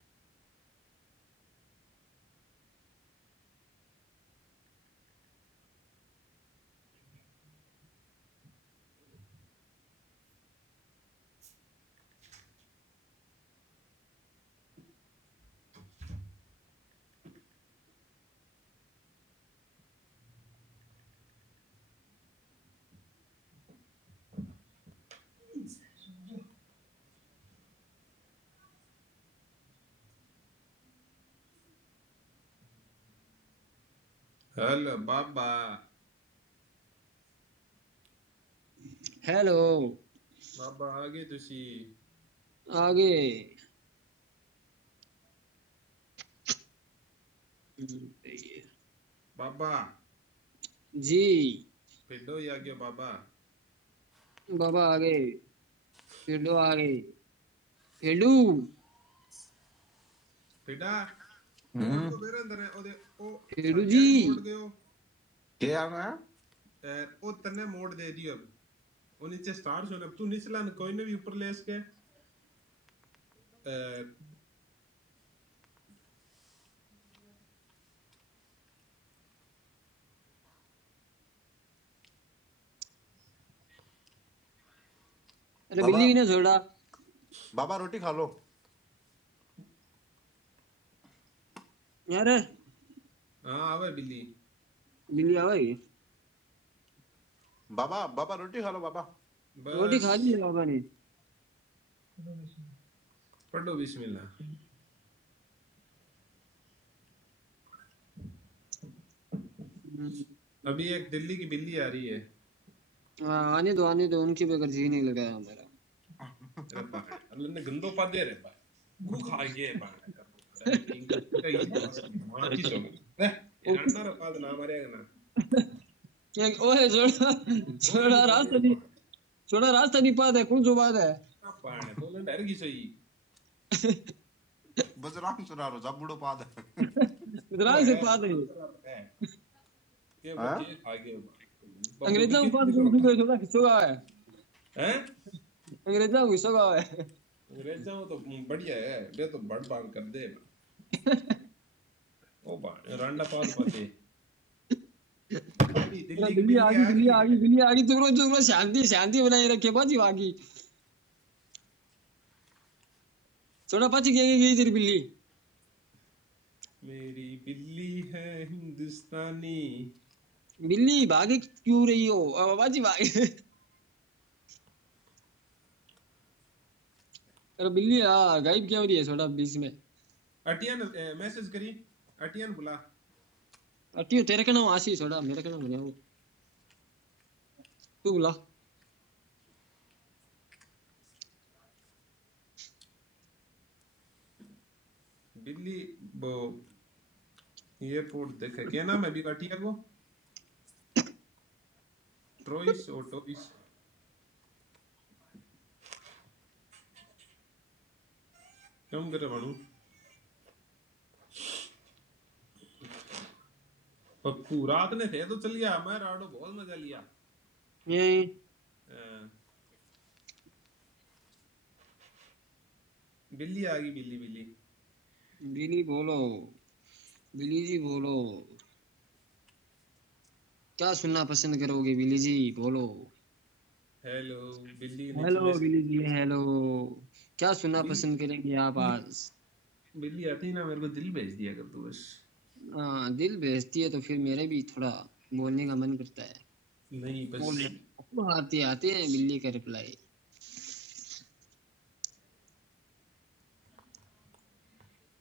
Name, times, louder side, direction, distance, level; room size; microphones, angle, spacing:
voice 1, 15.7-16.2 17.2-17.3 24.3-24.5 25.5-26.5 34.5-35.8 40.6-41.9 49.4-49.9 52.1-53.2 56.1-56.3 60.7-61.1 61.8-63.4 63.7-64.7 66.8-68.5 69.2-71.8 73.6-74.3 87.3-87.5 89.6-89.7 93.4-94.2 99.5-100.3 102.2-102.7 103.5-104.5 108.2-108.3 108.8-108.9 109.3-109.7 110.0-110.2 110.6-112.2 116.7-118.5 119.0-120.0 120.6-121.1 121.4-122.9 123.2-123.3 123.6-125.0 127.9-128.8 131.4-132.9 137.6-138.1 138.5-139.1 140.2-141.3 141.6-143.1 144.8-145.0 147.5-150.4 152.4-153.9 155.5-157.2 166.8-169.9 180.4-181.7 182.2-182.8 195.3-196.5 197.8-199.8 202.5-203.6 205.8-206.2 207.0-207.1 208.3-209.7 211.3-211.7 212.8-213.3 214.2-217.0 218.9-219.3 222.2-222.3 223.3-224.4 234.0-235.6 237.8-238.0 238.8-238.9 239.9-242.2 246.9-247.8, right 2 dB, 40° right, 1.6 m, -36 dB
voice 2, 39.2-40.0 42.7-43.5 46.5-46.6 47.8-48.6 50.9-51.6 54.5-55.4 56.3-57.1 58.0-58.7 63.6-64.4 85.7-86.6 92.1-92.5 95.1-95.8 99.7-100.8 109.8-110.2 110.6-110.7 113.2-115.6 120.7-121.9 122.4-122.7 123.7-124.0 125.4-125.8 126.3-128.7 129.5-131.2 133.7-134.0 136.8-138.5 139.2-139.3 142.0-144.0 145.9-147.1 151.1-151.4 152.9-153.0 153.4-153.7 155.3-155.4 156.2-160.3 163.7-165.1 170.6-173.3 177.6-179.7 183.9-185.9 188.0-188.4 217.9-218.3 225.4-226.5 227.3-228.4 230.8-233.0 235.1-237.0 237.4-239.3 242.6-245.0 245.3-246.3 247.4-247.7 248.1-249.9 250.6-250.8 251.1-251.2, right 4 dB, 70° right, 0.6 m, -25 dB
voice 3, 61.7-62.2 65.6-66.2 85.8-86.1 87.5-88.3 91.6-91.7 97.7-99.1 116.2-117.2 119.1-119.2 131.8-132.1 134.6-136.6 140.4-140.7 194.4-194.6 216.9-217.0, equal, ahead, 1.1 m, -35 dB
18.0 x 8.4 x 4.0 m
head